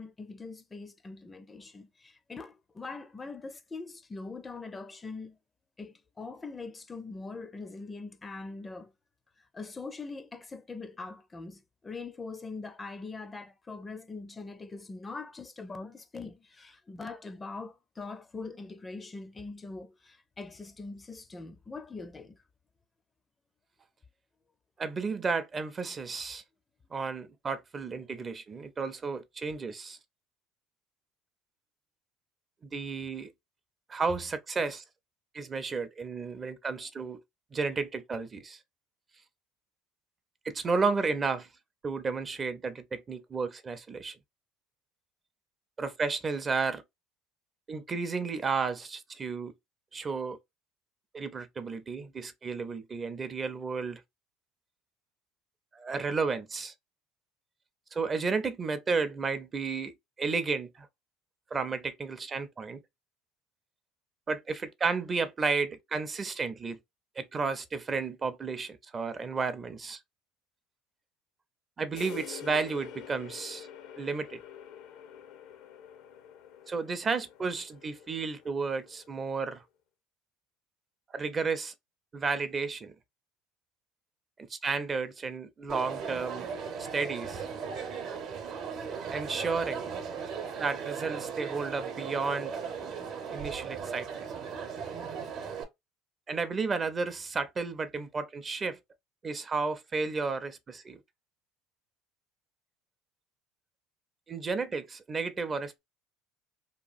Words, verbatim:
evidence-based implementation. You know, while while this can slow down adoption, it often leads to more resilient and uh, uh, socially acceptable outcomes, reinforcing the idea that progress in genetic is not just about the speed, but about thoughtful integration into existing system. What do you think? I believe that emphasis on thoughtful integration it also changes the how success is measured in when it comes to genetic technologies. It's no longer enough to demonstrate that the technique works in isolation. Professionals are increasingly asked to show reproducibility, the scalability, and the real world uh, relevance. So, a genetic method might be elegant from a technical standpoint, but if it can't be applied consistently across different populations or environments, I believe its value it becomes limited. So, this has pushed the field towards more rigorous validation and standards and long term studies, ensuring that results they hold up beyond initial excitement. And I believe another subtle but important shift is how failure is perceived. In genetics, negative or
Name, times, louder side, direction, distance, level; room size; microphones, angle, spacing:
voice 1, 0.0-5.4 5.8-8.9 9.4-22.4, left 3 dB, 20° left, 0.4 m, -42 dB
voice 2, 24.8-26.4 26.9-30.0 32.6-33.3 33.9-34.8 35.3-37.2 37.5-38.6 40.4-41.5 41.8-44.2 45.8-46.8 47.7-49.5 49.9-50.4 51.1-54.0 55.7-56.7 57.9-59.9 60.2-60.9 61.5-62.8 64.3-66.8 67.2-70.0 71.8-73.7 74.0-74.4 76.7-79.6 81.1-81.7 82.1-82.9 84.4-86.5 86.8-87.4 89.1-89.9 90.6-92.6 93.3-94.3 96.3-98.8 99.2-101.0 104.3-105.8, right 4 dB, 30° right, 0.5 m, -32 dB
sound 1, 72.0-79.5, left 8 dB, 75° left, 0.6 m, -48 dB
Crowd, 85.7-95.6, right 6 dB, 60° right, 0.8 m, -37 dB
2.9 x 2.3 x 2.4 m
supercardioid pair, 90°, 0 cm